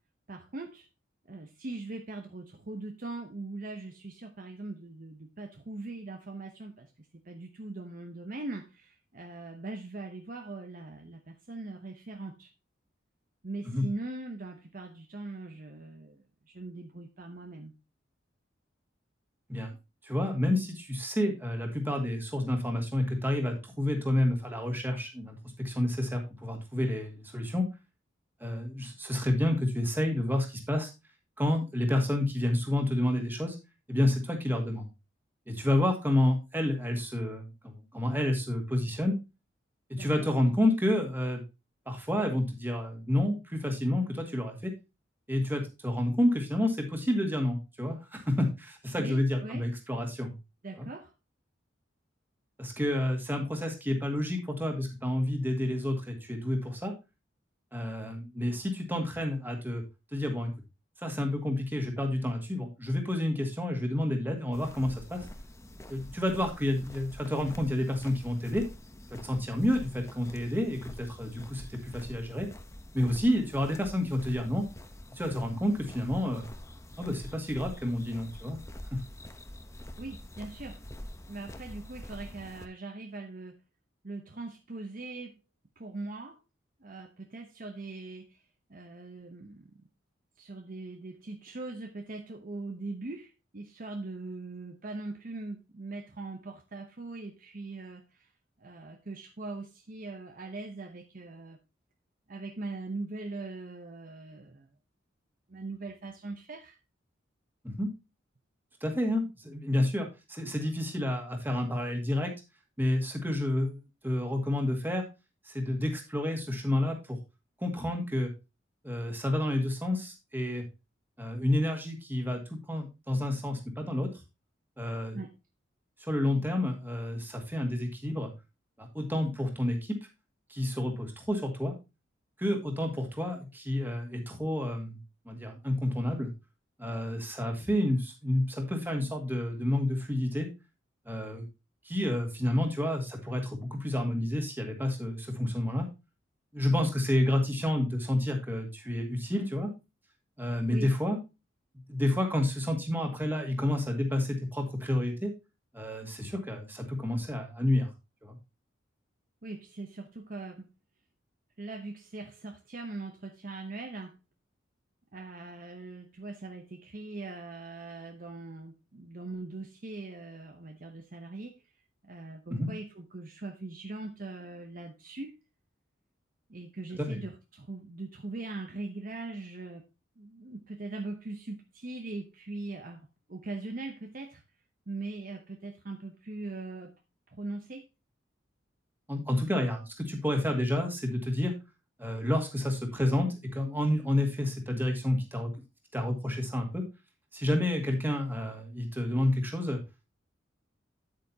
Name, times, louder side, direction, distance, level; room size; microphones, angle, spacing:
voice 1, 0.3-0.9 1.3-6.9 7.3-12.5 13.4-17.7 39.9-40.3 49.0-49.6 50.6-51.1 69.7-69.9 80.0-80.8 81.3-83.6 84.0-85.4 85.8-86.4 86.8-88.4 88.7-89.7 90.4-98.3 98.6-101.6 102.3-104.7 105.5-106.8 125.1-125.3 150.7-150.9 159.4-160.6 161.6-164.1 165.1-171.5 172.0-175.3 176.5-179.8 180.2-184.4 184.9-187.0 187.3-187.8, right 2 dB, 45° right, 0.9 m, -41 dB
voice 2, 20.0-27.7 28.4-30.9 31.4-33.6 33.9-34.9 35.5-39.1 39.9-41.4 41.9-44.7 45.3-50.3 50.8-50.9 52.6-56.9 57.7-59.8 60.1-60.5 61.0-65.3 65.9-68.7 69.1-72.5 72.9-74.6 75.1-76.5 77.0-78.6 78.9-79.0 107.6-107.9 108.8-112.3 112.8-115.0 115.4-117.2 117.6-118.3 118.8-120.6 121.2-124.1 124.8-125.2 126.0-128.3 128.8-130.0 130.5-131.7 132.4-135.0 135.3-136.3 136.8-140.5 141.1-141.5 141.8-145.9 146.5-149.7 150.4-151.2 151.9-155.3 155.7-157.9 158.2-158.4 172.5-172.7 177.0-177.2 189.1-191.5 192.0-195.5 195.9-196.8 197.3-199.8, left 1 dB, 10° right, 2.0 m, -29 dB
sound 1, 64.5-82.7, left 1 dB, 15° left, 0.8 m, -46 dB
9.0 x 8.7 x 2.8 m
head